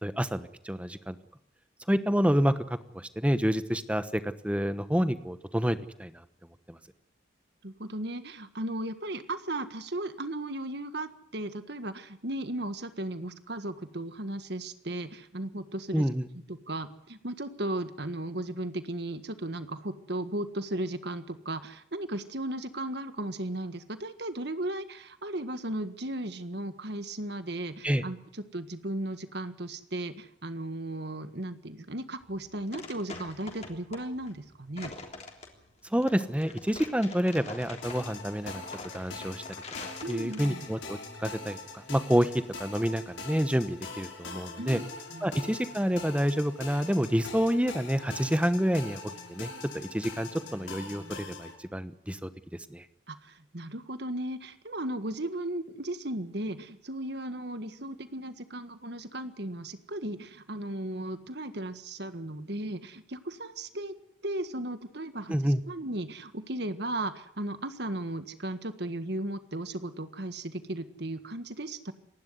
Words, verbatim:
そういう朝の貴重な時間とか、そういったものをうまく確保してね、充実した生活の方にこう整えていきたいなって思ってます。なるほどね。あの、やっぱり朝多少あの余裕があって、例えばね、今おっしゃったようにご家族とお話しして、あの、ほっとする時うんうん。間とか、まあ、ちょっとあの、ご自分的にちょっとなんかほっと、ぼーっとする時間とか、何か必要な時間があるかもしれないんですが、大体どれぐらいあれば、そのじゅうじの開始まで、ええ。あの、ちょっと自分の時間として、あの、なんていうんですかね、確保したいなっていうお時間は大体どれぐらいなんですかね？そうですね、いちじかん取れればね、朝ごはん食べながらちょっと談笑したりとかっていう風に気持ちを落ち着かせたりとか、ま、コーヒーとか飲みながらね、準備できると思うので、うん。ま、いちじかんあれば大丈夫かな。でも理想を言えばね、はちじはんぐらいには起きてね、ちょっといちじかんちょっとの余裕を取れれば一番理想的ですね。あ、なるほどね。でも、あの、ご自分自身で、そういう、あの、理想的な時間がこの時間っていうのはしっかり、あの、捉えてらっしゃるので、逆算していって、その、例えば8うんうん。時半に起きれば、あの、朝の時間ちょっと余裕を持ってお仕事を開始できるっていう感じでした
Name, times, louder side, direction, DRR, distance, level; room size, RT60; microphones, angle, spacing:
voice 1, 0.0-1.2 1.9-2.5 2.9-6.1 6.7-6.8 15.9-16.3 27.8-28.0 35.9-38.6 38.9-39.4 40.1-42.3 42.6-44.8 45.2-49.0 49.3-52.3 52.7-52.8 65.3-65.6, equal, 5° right, 12 dB, 1.1 m, -28 dB
voice 2, 7.6-16.1 16.5-28.2 28.5-34.9 40.0-40.7 44.6-44.8 45.1-45.3 53.1-63.9 64.2-71.9, right 1 dB, 60° right, 11 dB, 1.7 m, -36 dB
sound 1, 32.2-40.8, left 3 dB, 35° left, 3.5 m, -45 dB
sound 2, 37.8-51.5, left 3 dB, 90° left, 5.8 m, -43 dB
27.0 x 12.0 x 9.5 m, 0.75 s
head